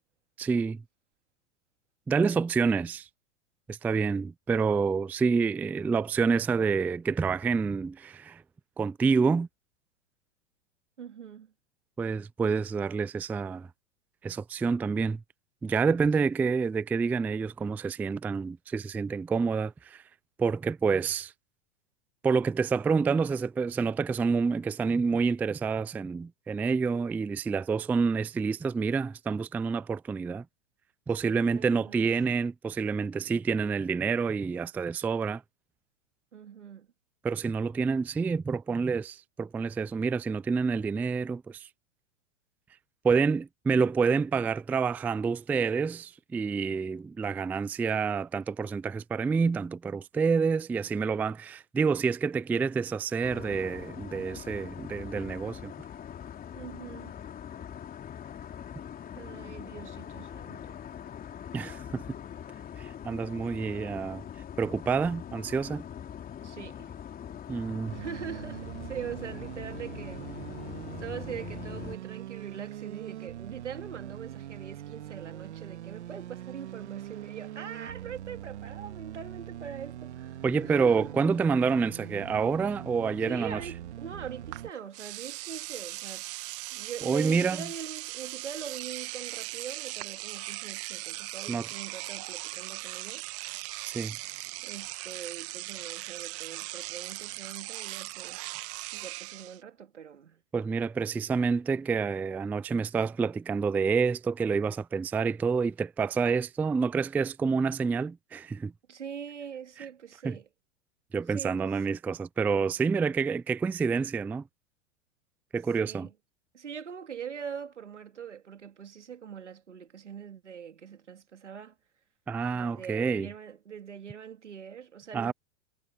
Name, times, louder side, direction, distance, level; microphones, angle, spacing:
voice 1, 0.4-0.8 2.1-3.1 3.7-8.4 8.8-9.5 12.0-13.7 14.2-15.2 15.6-20.0 20.4-21.3 22.2-30.4 31.1-35.4 37.2-41.7 43.0-55.7 61.5-62.0 62.8-64.2 64.6-65.8 67.5-68.0 80.4-83.6 87.0-87.7 91.5-91.7 93.9-94.2 100.5-108.7 110.2-110.4 111.1-114.4 115.5-116.1 122.3-123.3 125.1-125.3, right 5 dB, 5° right, 0.3 m, -28 dB
voice 2, 11.0-11.5 31.2-32.1 36.3-36.9 56.5-57.2 59.2-60.7 66.4-66.9 67.9-70.4 71.0-81.1 83.2-86.3 86.7-93.3 94.6-98.5 98.9-100.4 108.9-110.5 111.3-112.0 115.8-116.1 116.5-121.7 122.5-125.3, right 7 dB, 90° right, 2.5 m, -42 dB
sound 1, 53.2-72.0, left 9 dB, 25° left, 3.5 m, -42 dB
sound 2, 67.9-84.7, right 12 dB, 75° right, 2.1 m, -42 dB
Engine / Domestic sounds home sounds, 84.5-84.6 84.9-99.6, right 22 dB, 40° right, 1.8 m, -39 dB
hypercardioid pair, 105°, 35 cm